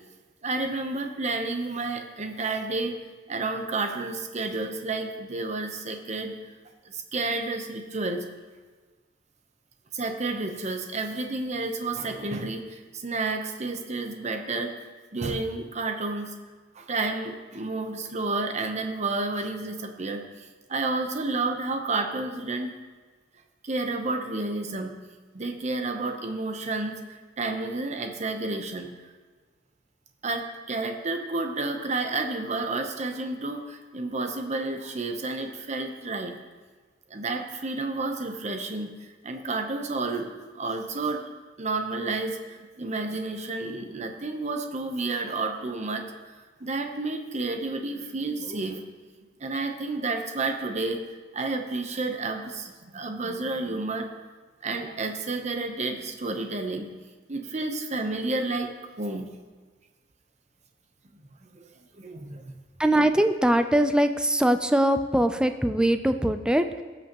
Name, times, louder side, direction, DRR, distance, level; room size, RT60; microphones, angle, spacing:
voice 1, 0.4-3.0 3.3-6.4 6.8-8.3 9.9-14.8 15.1-16.3 16.7-22.7 23.6-25.0 25.3-29.0 30.2-36.4 37.1-38.9 39.2-41.2 41.6-46.0 46.6-48.9 49.4-51.1 51.3-54.1 54.6-56.9 57.3-59.3 61.4-61.7 62.0-62.5, right 3 dB, 40° right, 5 dB, 0.9 m, -30 dB
voice 2, 62.8-66.7, right 1 dB, 5° right, 8 dB, 0.4 m, -22 dB
18.5 x 6.2 x 3.0 m, 1.4 s
head